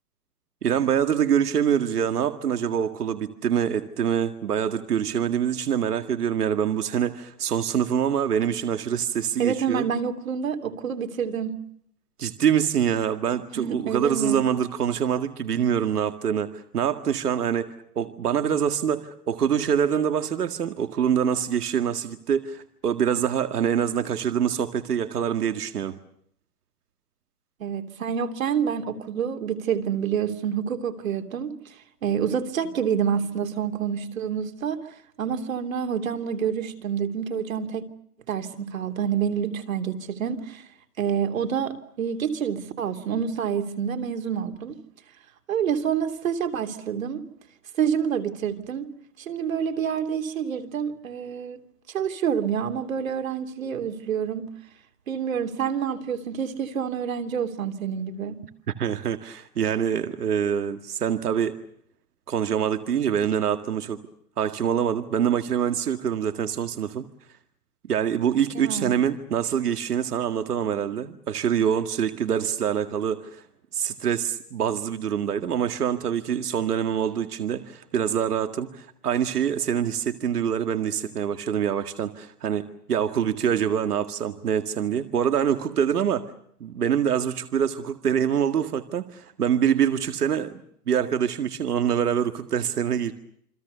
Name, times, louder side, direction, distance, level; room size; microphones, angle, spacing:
voice 1, 0.6-9.9 12.2-26.0 58.7-61.6 62.3-64.0 64.4-67.1 67.9-73.4 73.7-86.3 86.6-93.1, right 8 dB, 80° right, 2.0 m, -25 dB
voice 2, 9.4-11.5 13.5-14.4 27.6-31.6 32.0-34.8 35.2-37.8 38.3-40.6 41.0-44.8 45.5-47.2 47.8-48.9 49.2-51.6 51.9-54.5 55.1-58.4 68.6-69.0, right 7 dB, 60° right, 3.3 m, -27 dB
28.5 x 25.0 x 6.8 m
hypercardioid pair, 170°, 46 cm